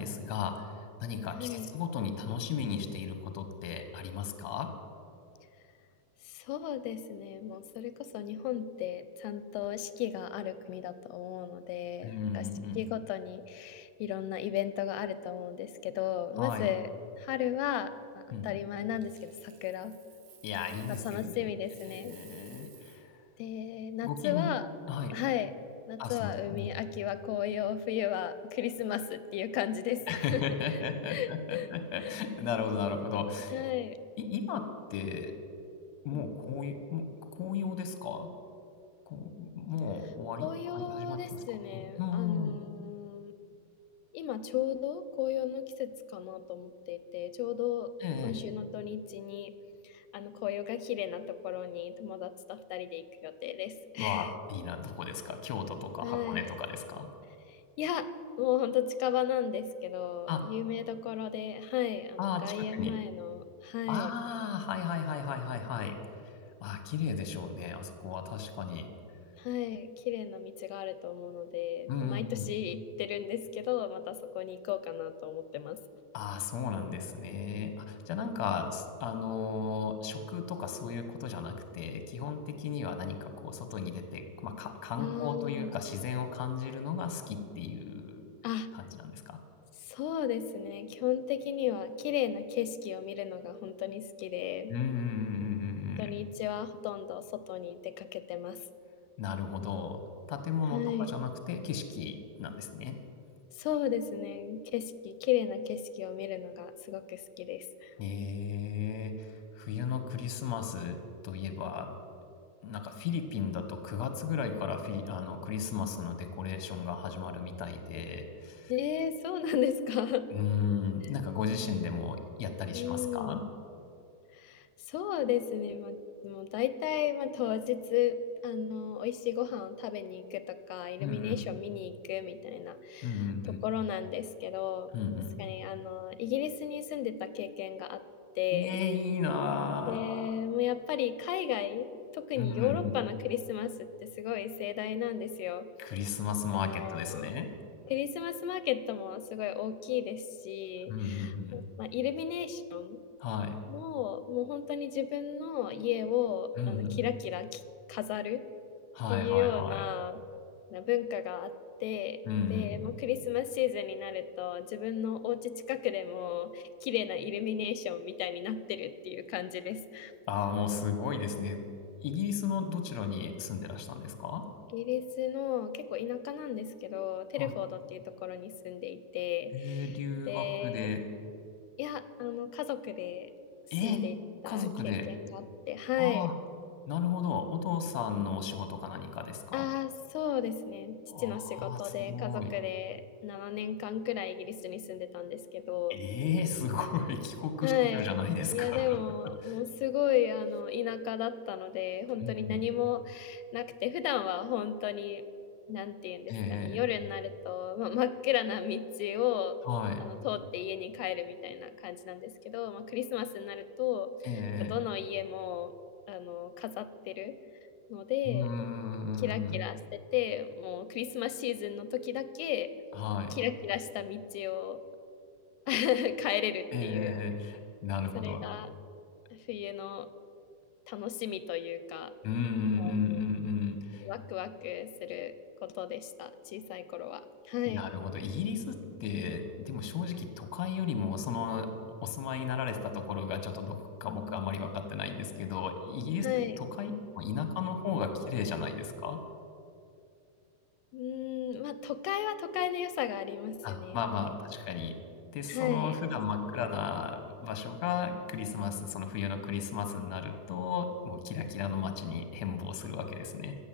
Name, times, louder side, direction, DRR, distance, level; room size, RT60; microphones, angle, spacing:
voice 1, 0.0-4.7 12.0-12.8 16.4-16.7 18.3-18.6 20.4-21.5 21.9-23.1 24.0-24.5 24.9-25.2 26.0-26.7 30.1-33.6 34.2-35.3 36.0-37.0 37.3-38.3 39.1-41.4 41.7-42.5 48.0-48.4 54.0-57.1 60.3-60.4 62.2-62.9 63.9-65.9 66.2-66.3 66.6-68.9 71.9-72.5 76.1-88.2 88.7-89.4 94.7-96.1 99.2-100.0 100.3-103.0 108.0-111.9 112.6-118.7 120.3-123.4 131.0-131.4 133.0-133.6 134.9-135.5 138.5-140.3 142.4-142.9 145.8-147.5 150.9-151.6 153.2-153.6 156.6-157.0 158.9-159.8 162.3-162.9 170.3-171.6 172.0-174.5 177.4-177.5 179.5-181.0 183.7-184.0 184.5-185.1 186.0-186.3 186.9-189.7 191.1-192.5 195.9-199.0 199.5-199.6 202.2-202.6 206.3-206.8 209.7-210.0 214.2-214.8 218.3-219.6 222.9-223.4 226.7-228.5 232.2-234.1 237.7-241.7 242.0-246.3 246.6-249.2 253.6-255.0 255.3-263.5, left 7 dB, 70° left, 8 dB, 1.6 m, -34 dB
voice 2, 1.4-1.7 6.2-12.5 12.8-16.9 17.2-17.9 18.2-20.0 20.9-22.2 23.4-24.7 25.1-25.5 25.9-30.4 31.1-31.7 32.0-32.2 33.5-34.0 36.1-36.4 40.4-43.3 44.1-47.9 48.2-49.5 49.8-54.3 56.0-56.5 57.5-58.1 58.4-64.1 69.4-75.8 85.0-85.8 88.4-88.7 89.8-94.7 96.0-98.6 100.7-101.1 103.6-107.9 118.7-120.3 122.7-123.4 124.3-134.9 135.4-138.0 138.4-138.8 139.9-141.9 142.1-145.7 146.5-147.3 147.9-153.0 153.7-157.6 157.9-158.4 159.1-160.2 160.7-161.5 161.8-162.2 162.5-170.1 174.7-180.0 180.3-180.9 181.8-183.3 183.8-184.1 184.4-186.3 189.5-196.0 197.6-198.1 198.5-205.2 205.7-209.6 210.0-214.3 214.6-215.7 216.1-217.3 217.9-218.5 219.2-222.7 223.3-224.8 225.7-227.1 228.1-228.7 229.3-230.1 230.9-232.1 232.8-233.2 234.0-235.3 235.6-237.8 244.0-244.7 246.2-246.6 250.9-254.0 255.5-256.0 256.6-256.9, left 11 dB, 90° left, 14 dB, 2.6 m, -34 dB
Coin (dropping), 19.0-21.4 21.6-23.1 25.9-26.1, right 9 dB, 80° right, 3.3 m, -57 dB
15.5 x 7.3 x 7.5 m, 2.6 s
omnidirectional pair, 4.6 m